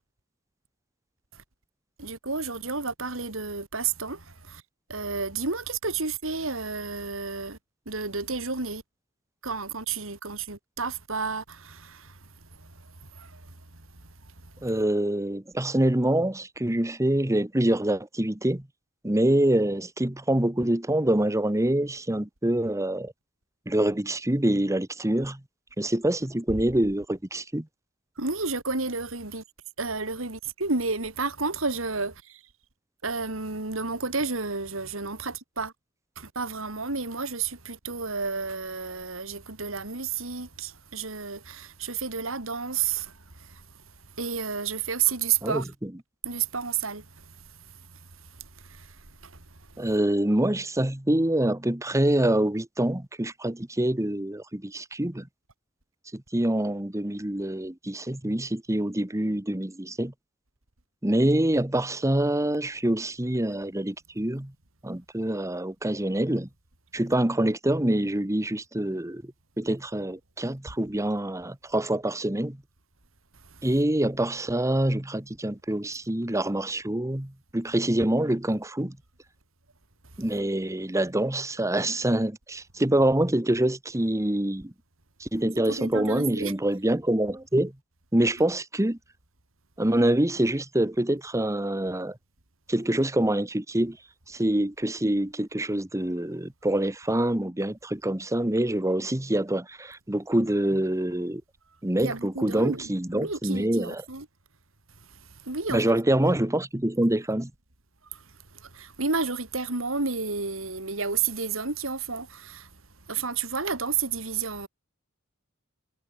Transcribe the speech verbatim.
Du coup, aujourd'hui, on va parler de passe-temps. Euh, dis-moi, qu'est-ce que tu fais euh, de, de tes journées quand, quand tu quand tu taffes pas? Euh, personnellement, ce que je fais, j'ai plusieurs activités, mais euh, ce qui prend beaucoup de temps dans ma journée, c'est un peu euh, le Rubik's Cube et la lecture. Je ne sais pas si tu connais le Rubik's Cube. Oui, je connais le Rubik's, euh, le Rubik's Cube, mais, mais par contre, je, euh, de mon côté, je, je, je n'en pratique pas. Pas vraiment, mais moi, je suis plutôt... euh, j'écoute de la musique, je, je fais de la danse et euh, je fais aussi du Ah sport, oui. du sport en salle. Euh, moi, je- ça fait à peu près euh, huit ans que je pratiquais le Rubik's Cube. C'était en deux mille dix-sept, oui, c'était au début deux mille dix-sept. Mais à part ça, je fais aussi euh, la lecture, un peu euh, occasionnelle. Je suis pas un grand lecteur, mais je lis juste euh, peut-être euh, quatre ou bien euh, trois fois par semaine. Et à part ça, je pratique un peu aussi l'art martiaux, plus précisément le kung-fu. Mais la danse, ça, ça, c'est pas vraiment quelque chose qui, qui est Ça intéressant pourrait pour moi, mais t'intéresser? j'aimerais bien commenter. Mais je pense que, à mon avis, c'est juste euh, peut-être un- quelque chose qu'on m'a inculqué. C'est que c'est quelque chose de pour les femmes ou bien un truc comme ça. Mais je vois aussi qu'il y a pas- beaucoup de Il y a mecs, beaucoup beaucoup d'hommes, d'hommes qui oui, dansent, qui, mais qui euh, en font. Oui, en fait. majoritairement, je pense que ce sont des femmes. Oui, majoritairement, mais mais il y a aussi des hommes qui en font. Enfin, tu vois, la danse est divisée en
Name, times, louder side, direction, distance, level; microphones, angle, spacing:
voice 1, 2.0-4.6 4.9-7.6 7.8-8.8 9.4-14.7 28.2-29.4 29.8-32.4 33.0-35.7 36.2-43.7 44.0-45.7 46.2-49.9 73.4-73.6 80.1-80.2 85.7-86.5 102.0-104.3 105.0-105.9 108.1-112.8 113.1-114.7, right 4 dB, 70° right, 3.3 m, -32 dB
voice 2, 14.6-18.6 19.0-23.1 23.7-25.4 25.8-27.7 45.4-45.6 49.8-55.3 56.1-60.1 61.0-64.5 64.8-66.5 66.9-69.2 69.6-72.6 73.6-79.0 80.2-84.7 85.2-87.7 88.1-89.0 89.8-92.2 92.7-94.0 94.3-101.4 101.8-104.0 105.7-107.5, right 1 dB, 15° right, 1.3 m, -25 dB
head